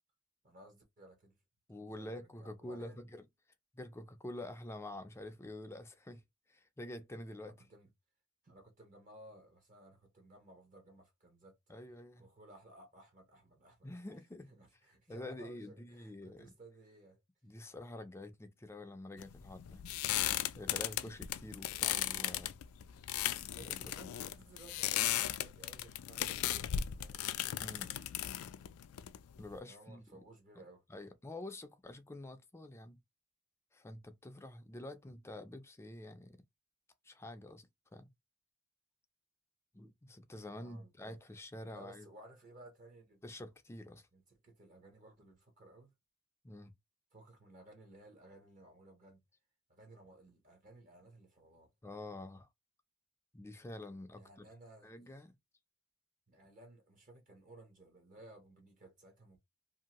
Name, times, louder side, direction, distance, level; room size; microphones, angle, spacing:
voice 1, 0.4-1.4 1.7-3.0 7.5-7.9 8.4-11.8 12.2-14.0 14.5-17.2 23.5-24.1 24.4-27.3 29.6-30.8 40.5-41.1 41.7-43.2 44.1-45.9 47.1-49.2 49.7-51.7 54.1-55.2 56.3-59.4, right 1 dB, 40° right, 0.7 m, -58 dB
voice 2, 1.7-3.2 3.7-6.2 6.5-7.5 11.7-12.2 13.8-14.5 15.1-16.5 17.4-19.8 20.5-22.6 23.6-23.7 27.6-28.0 29.4-30.0 30.6-30.7 30.9-33.0 33.7-36.4 37.0-38.1 39.7-42.1 43.2-44.1 46.4-46.7 51.8-52.5 53.3-54.5 54.8-55.3, left 1 dB, 10° left, 0.4 m, -47 dB
sound 1, 19.2-29.6, left 12 dB, 85° left, 0.3 m, -36 dB
2.7 x 2.4 x 2.9 m
head